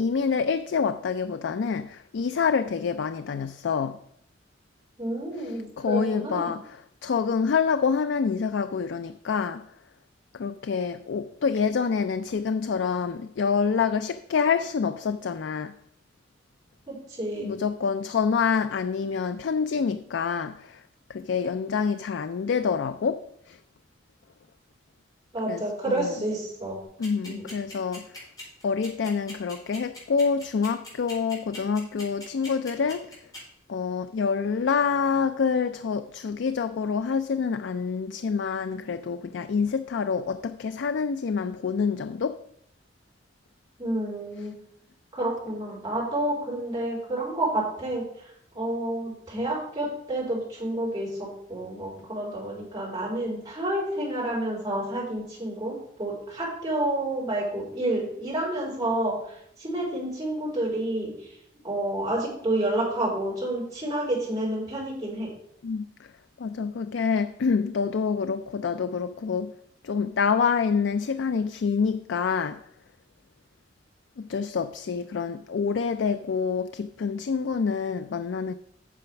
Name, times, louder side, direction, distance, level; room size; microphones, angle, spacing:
voice 1, 0.0-4.0 5.4-9.7 10.3-15.7 17.4-20.8 21.1-23.6 25.5-26.1 27.0-28.1 28.6-33.2 33.7-42.4 65.6-66.1 66.4-69.6 69.8-72.6 74.2-78.5, left 5 dB, 85° left, 0.4 m, -27 dB
voice 2, 5.0-6.5 16.9-17.5 25.3-26.8 27.2-27.5 43.8-44.5 45.1-48.3 48.5-61.4 61.6-65.3, right 1 dB, 20° right, 4.7 m, -29 dB
sound 1, 27.0-33.4, left 1 dB, 20° left, 4.7 m, -41 dB
8.4 x 7.0 x 5.8 m
head